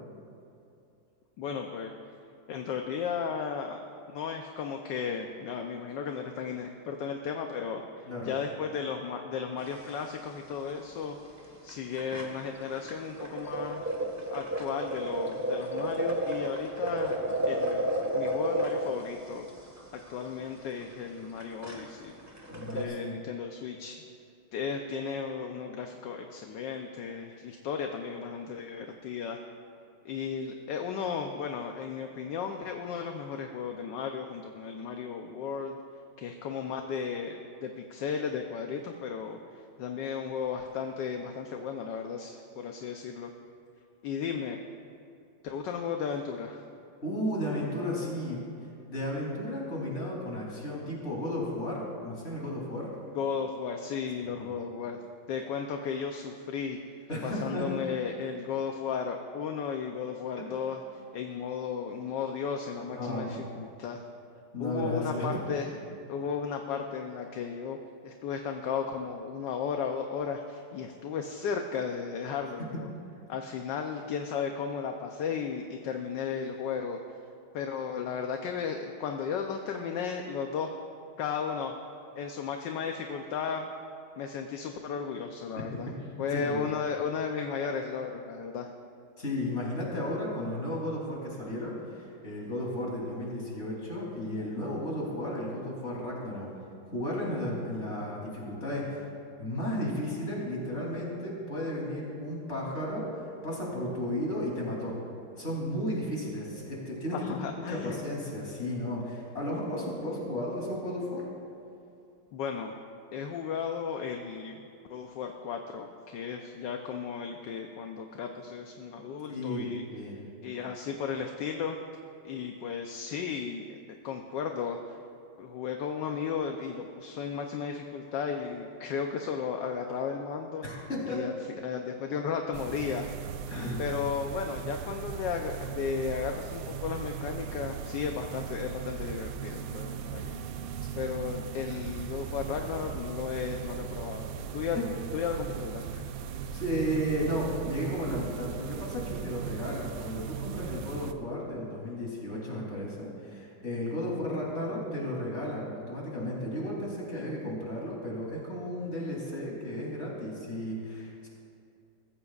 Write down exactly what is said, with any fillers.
Bueno, pues en teoría no es como que, me, me imagino que no eres tan inexperto en el tema, pero No, ya no. después de los, ma- de los Marios clásicos y todo eso, sigue una generación un poco más actual de los, de los Marios y ahorita el, mi juego de Mario favorito actualmente es el Mario Odyssey de Nintendo Switch. Eh, Tiene unos gráficos excelentes, la historia también es bastante divertida. Y es uno, bueno, en mi opinión, es uno de los mejores juegos de Mario, junto con el Mario World, que es como más de, de píxeles, de cuadritos, pero también es un juego bastante, bastante bueno, la verdad, s- por así decirlo. Y dime, ¿te gustan los juegos de aventura? Uh, de aventura sí. De aventura combinado con acción tipo God of War. ¿Conocen el God of War? God of War, sí, los God of War. Te cuento que yo sufrí pasándome el God of War uno y God of War dos en modo, en modo Dios, en la máxima No, dificultad. no, Hubo una gracias. parte, hubo una parte en la que yo estuve estancado como una hora o dos horas y estuve cerca de dejarlo, pero al final, quién sabe cómo la pasé y, y terminé el juego. Pero la verdad que me- cuando yo los terminé, los dos, cada uno en su máxima dificultad, me sentí súper orgulloso, la verdad. Fue Sí, uno de, uno de mis mayores logros, la verdad. sí, imagínate ahora con los nuevos God of War que salieron, el God of War de dos mil dieciocho y el nuevo God of War, el God of War Ragnarok. Jugarlo en, la- en las dificultades más difíciles, literalmente puede venir un pájaro, pasa por tu oído y te mató. Son muy difíciles, eh, te- tienes que tener mucha paciencia, sí, ¿no? A lo mejor vos, vos has jugado esos God of War. Bueno, he jugado el God of War cuatro, que es ya como el que cuando Kratos es un adulto Sí, y, sí. y así por el estilo. Y pues sí, eh, concuerdo. Jugué con un amigo y lo puso en máxima dificultad y creo que solo agarraba el mando y al fi- eh, después de un rato moría. Pero bueno, ya cuando le, aga- le agarras un poco las mecánicas, sí es bastante, es bastante divertido el juego, la verdad. Pero el God of War Ragnarok no lo he, no lo he probado. ¿Tú ya, tú ya lo completaste? Eh, no, llegué como la mitad. Lo que pasa es que te lo regalan. Cuando tú compras el God of War del dos mil dieciocho, me parece, el God of War Ragnarok te lo regalan automáticamente. Yo igual pensé que había que comprarlo, pero es como un D L C que es gratis. Y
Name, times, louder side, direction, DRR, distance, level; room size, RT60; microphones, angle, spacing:
voice 1, 1.4-1.9 2.5-3.8 4.1-11.2 11.6-13.9 14.3-17.2 17.4-17.9 18.1-19.5 19.9-22.2 22.7-24.0 24.5-29.4 30.0-35.8 36.2-43.3 44.0-44.6 45.4-46.6 53.1-55.0 55.3-56.8 57.2-64.0 64.6-65.8 66.1-67.8 68.0-72.9 73.3-77.0 77.5-80.7 81.2-81.8 82.2-83.7 84.2-85.9 86.2-88.7 107.1-108.0 112.3-112.8 113.1-114.6 114.9-119.8 120.4-121.8 122.2-125.0 125.4-130.6 131.0-131.4 131.6-133.1 133.8-140.6 140.9-144.8 145.1-146.1 154.1-154.6, left 6 dB, 65° left, 4 dB, 1.2 m, -35 dB
Coffee Maker, 9.6-10.1 10.4-10.5 10.7-10.9 11.4-11.5 11.7-22.8, right 1 dB, 10° right, 1.2 m, -32 dB
voice 2, 22.5-23.1 47.0-48.4 48.9-52.9 54.4-54.5 57.1-57.7 60.4-60.5 62.9-63.4 64.5-65.4 86.3-86.6 89.2-96.5 96.9-99.0 99.4-105.0 105.4-107.3 107.5-111.3 119.3-120.2 130.6-131.2 133.5-133.8 144.7-144.9 146.5-161.3, left 1 dB, 30° left, -4 dB, 3.5 m, -34 dB
sound 1, 132.5-151.1, right 7 dB, 70° right, 1.3 m, -38 dB
22.5 x 14.5 x 2.4 m, 2.6 s
omnidirectional pair, 2.3 m